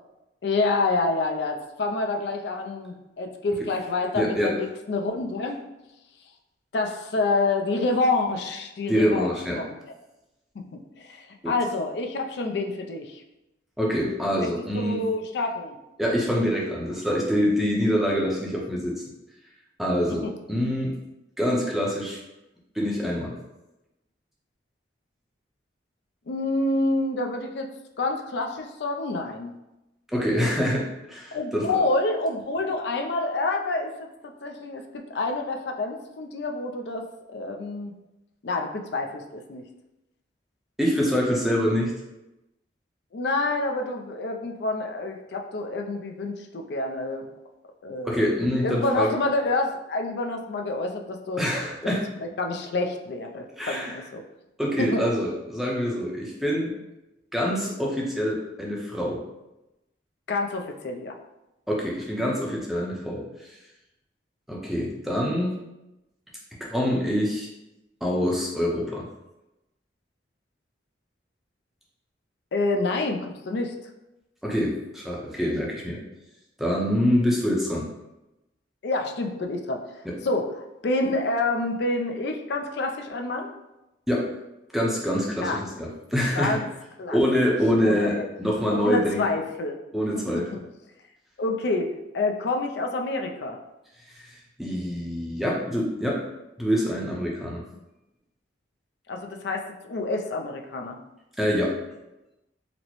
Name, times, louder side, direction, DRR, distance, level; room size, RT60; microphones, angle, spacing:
voice 1, 0.4-5.6 6.7-9.7 11.0-13.2 14.3-14.5 14.7-15.7 20.2-20.3 26.3-27.7 28.0-29.5 31.3-34.1 34.4-37.9 38.4-39.6 43.1-47.3 47.8-48.2 48.6-51.4 52.2-54.2 54.8-55.1 60.3-61.1 72.5-73.7 78.8-79.8 80.2-83.5 85.4-85.6 86.3-86.7 87.0-87.2 87.5-88.3 88.7-89.8 90.3-90.4 91.4-93.6 99.1-101.0, left 2 dB, 60° left, 3 dB, 0.4 m, -28 dB
voice 2, 4.1-4.6 8.9-9.6 11.4-11.5 13.8-15.0 16.0-19.0 19.8-21.0 21.4-22.2 22.7-23.4 30.1-31.8 40.8-41.9 48.0-49.1 51.4-52.1 53.6-54.0 54.6-56.7 57.3-59.2 61.7-63.6 64.5-65.6 66.5-67.5 68.0-69.1 74.4-76.0 76.6-77.9 80.0-80.2 84.1-84.3 84.7-86.6 87.1-89.2 89.9-90.5 94.2-96.3 96.6-97.6 101.4-101.8, equal, ahead, -3 dB, 0.5 m, -25 dB
4.0 x 2.0 x 3.0 m, 0.95 s
head